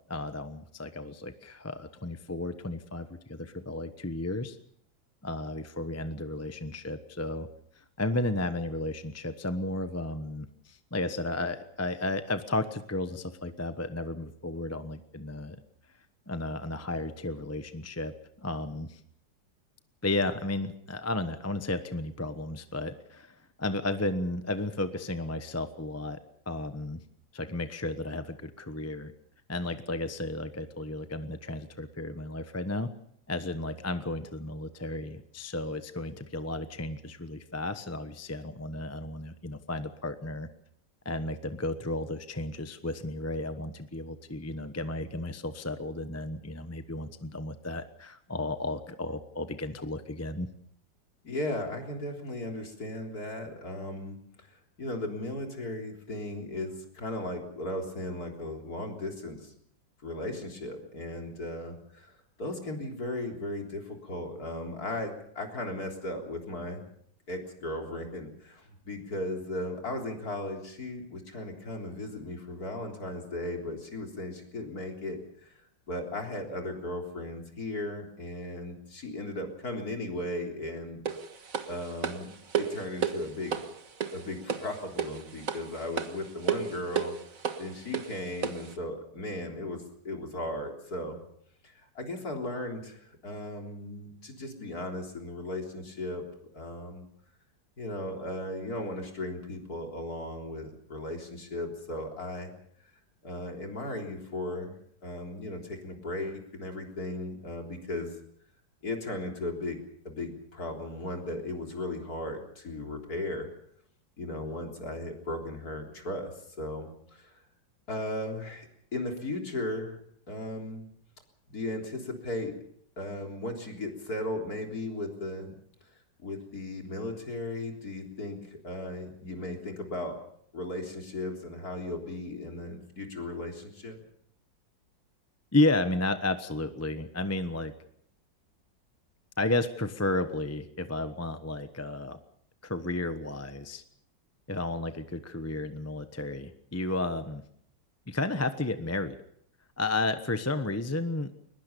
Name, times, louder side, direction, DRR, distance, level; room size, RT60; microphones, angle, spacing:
voice 1, 0.1-4.6 5.2-7.5 7.8-15.6 16.3-19.0 20.0-26.2 26.5-27.0 27.3-29.1 29.5-32.9 33.3-40.5 41.0-50.5 135.5-137.7 139.4-142.2 142.6-143.8 144.5-147.4 148.1-149.2 149.8-151.3, left 2 dB, 10° left, 10 dB, 0.8 m, -33 dB
voice 2, 51.2-54.5 54.8-59.5 60.0-62.1 62.4-66.8 67.3-75.5 75.9-81.0 81.7-82.3 82.6-83.6 84.1-87.1 87.6-91.2 91.6-96.2 96.5-97.0 97.8-102.5 103.2-104.7 105.0-108.1 108.8-113.5 114.2-116.3 116.6-117.4 117.9-120.0 120.3-120.8 121.5-122.5 123.0-125.5 126.2-130.1 130.5-134.0, left 1 dB, 50° left, 3 dB, 4.2 m, -36 dB
sound 1, 81.1-88.7, right 7 dB, 50° right, 1.8 m, -33 dB
22.0 x 21.0 x 6.9 m, 0.66 s
omnidirectional pair, 2.0 m